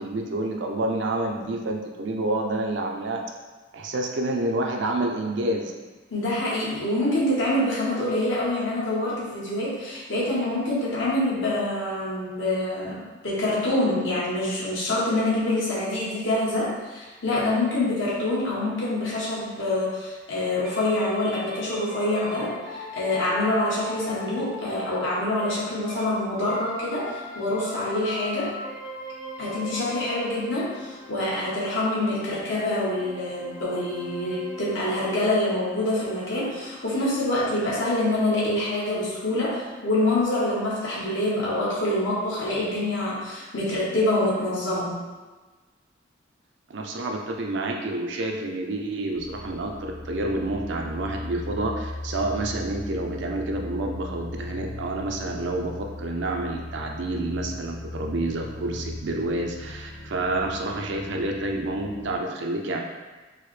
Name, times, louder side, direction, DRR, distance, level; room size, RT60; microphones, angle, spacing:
voice 1, 0.0-3.2 3.7-5.7 46.7-62.8, right 2 dB, 65° right, 2 dB, 0.4 m, -28 dB
voice 2, 6.1-28.5 29.4-45.0, left 1 dB, 70° left, -7 dB, 1.2 m, -26 dB
sound 1, 20.6-26.1 26.4-36.6, equal, 5° right, 0.5 m, -39 dB
sound 2, 49.1-62.2, left 2 dB, 45° left, 0.3 m, -37 dB
4.6 x 2.1 x 3.1 m, 1.3 s
head